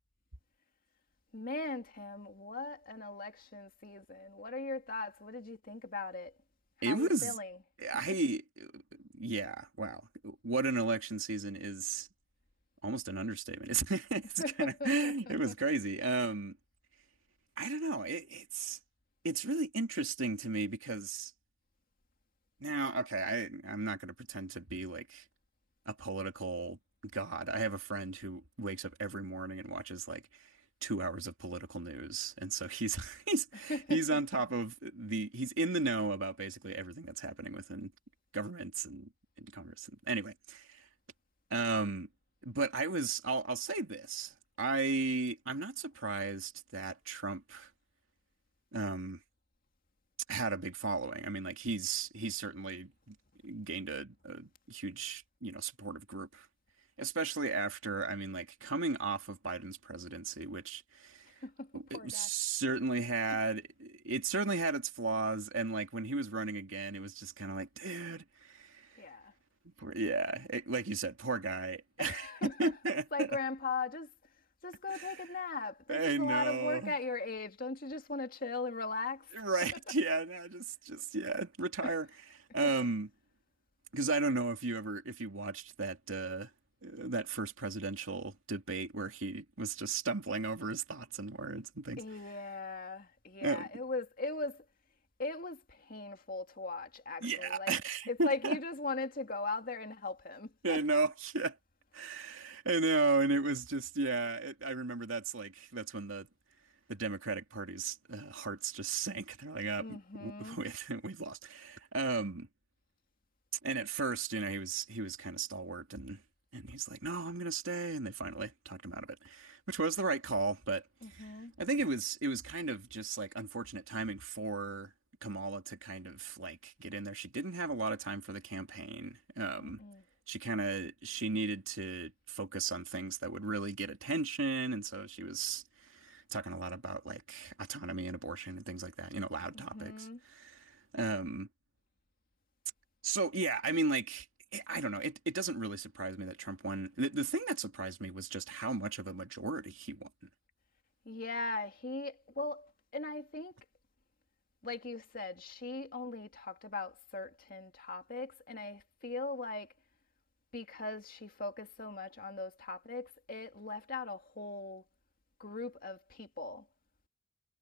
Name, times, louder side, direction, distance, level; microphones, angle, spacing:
voice 1, 1.3-6.3 6.9-7.6 14.4-15.5 33.7-34.2 61.4-62.3 63.3-63.4 69.0-69.3 72.0-74.1 74.6-79.3 81.8-82.0 82.6-82.7 92.0-94.6 95.2-97.7 98.1-100.8 109.8-110.6 121.0-121.5 129.6-130.0 139.5-140.2 151.1-153.5 154.6-159.7 160.5-164.8 165.4-166.7, left 3 dB, 45° left, 2.2 m, -39 dB
voice 2, 6.8-7.3 7.8-8.8 9.1-12.1 12.8-16.6 17.6-18.8 19.2-21.3 22.6-25.2 25.9-26.8 27.1-30.5 30.8-37.9 38.3-39.1 39.4-40.8 41.5-42.1 42.4-47.7 48.7-49.2 50.3-53.1 53.4-56.5 57.0-61.3 61.7-69.0 69.8-73.4 74.9-75.2 75.9-76.9 79.3-82.1 82.5-83.1 83.9-86.5 86.8-92.0 93.4-93.7 97.2-98.6 100.6-101.6 101.9-106.3 106.9-112.5 113.6-116.2 116.5-124.9 125.2-129.8 130.3-141.5 143.0-144.3 144.5-150.1, right 3 dB, 80° right, 2.5 m, -35 dB
head